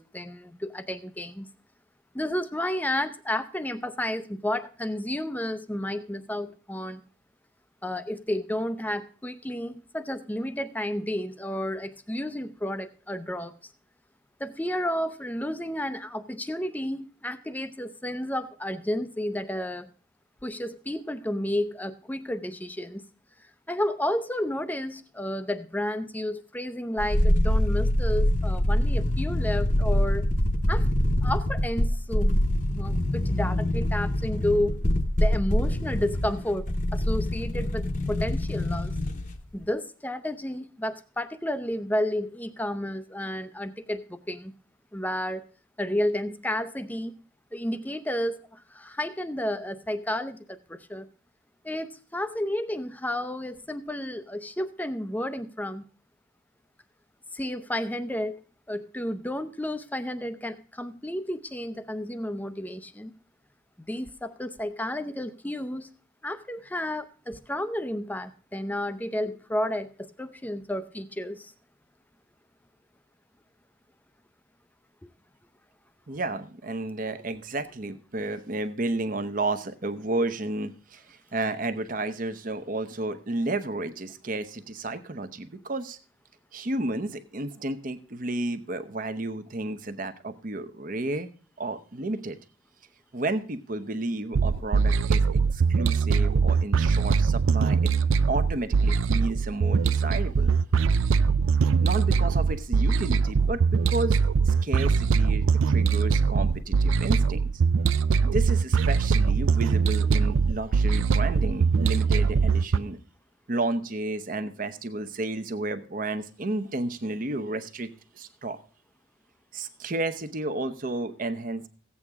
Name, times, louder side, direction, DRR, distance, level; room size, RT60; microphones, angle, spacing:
voice 1, 0.0-1.5 2.1-7.0 7.8-13.5 14.4-19.9 20.4-23.0 23.7-30.3 30.7-30.9 31.2-32.4 32.7-34.8 35.2-36.6 36.9-38.9 39.5-44.5 44.9-45.5 45.8-47.1 47.5-51.1 51.6-55.9 57.3-58.4 58.7-63.1 63.8-65.9 66.2-71.5, left 1 dB, 10° left, 11 dB, 0.6 m, -31 dB
sound 1, 27.0-39.4 39.6-39.7, left 1 dB, 40° left, 1.0 m, -25 dB
voice 2, 76.1-86.0 86.5-91.3 91.6-92.4 93.1-95.2 95.5-97.9 98.3-100.5 101.8-107.5 108.2-113.0 113.5-117.9 118.1-118.6 119.5-121.7, right 2 dB, 40° right, 11 dB, 0.8 m, -32 dB
sound 2, 94.3-112.8, right 5 dB, 80° right, 0.5 m, -22 dB
15.5 x 8.5 x 3.6 m, 0.41 s
head